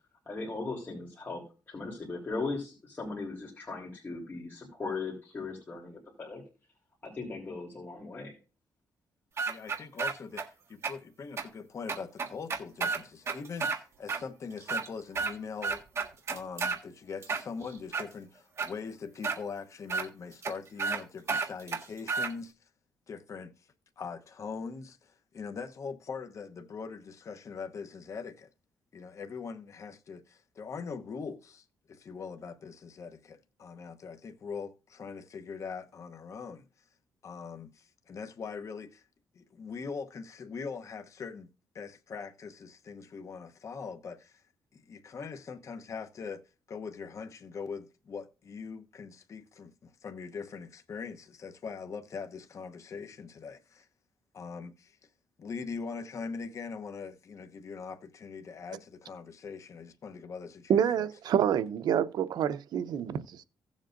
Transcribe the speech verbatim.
I think all those things help tremendously. But if you're always somebody who's just trying to be supportive, curious, learning, empathetic, I think that goes a long way. Yeah, I think also that you, put, you bring up a good point about the cultural differences. Even as something as simple as an email um, that you get to someone, there's different ways that people actually may, may start the email, different salutations, different uh, tones. You know, that's all part of the, the broader discussion about business etiquette. You know, everyone has to, there are no rules, if you will, about business etiquette um, out there. I think we're all trying to figure it out on our own. Um, and that's why really, we all cons- we all have certain best practices, things we want to follow, but you kind of sometimes have to go with your hunch and go with what you can speak from from your different experiences. That's why I love to have this conversation today. Um, Lee, do you want to chime in again? I want to, you know, give you an opportunity to add to the conversation. I just wanted to give others a chance. No, that's fine. Yeah, I've got quite a few things to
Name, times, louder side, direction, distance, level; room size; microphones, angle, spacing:
voice 1, 0.2-6.4 7.0-8.3, left 3 dB, 30° left, 3.3 m, -38 dB
sound 1, 9.4-10.5 10.8-10.9 11.4-11.5 11.9-13.8 14.1-14.2 14.6-15.3 15.6-16.8 17.2-18.1 18.6-18.7 19.2-19.4 19.9-20.1 20.4-20.5 20.8-21.0 21.3-22.3, right 4 dB, 40° right, 1.5 m, -31 dB
voice 2, 9.5-15.8 16.3-22.5 23.1-23.7 24.0-28.5 28.9-36.7 37.2-39.0 39.3-41.5 41.7-44.4 44.7-46.4 46.7-53.9 54.3-55.0 55.4-61.1, left 5 dB, 45° left, 0.9 m, -42 dB
voice 3, 60.7-63.4, right 9 dB, 75° right, 0.7 m, -27 dB
16.5 x 7.3 x 2.5 m
cardioid pair, 120°, 7 cm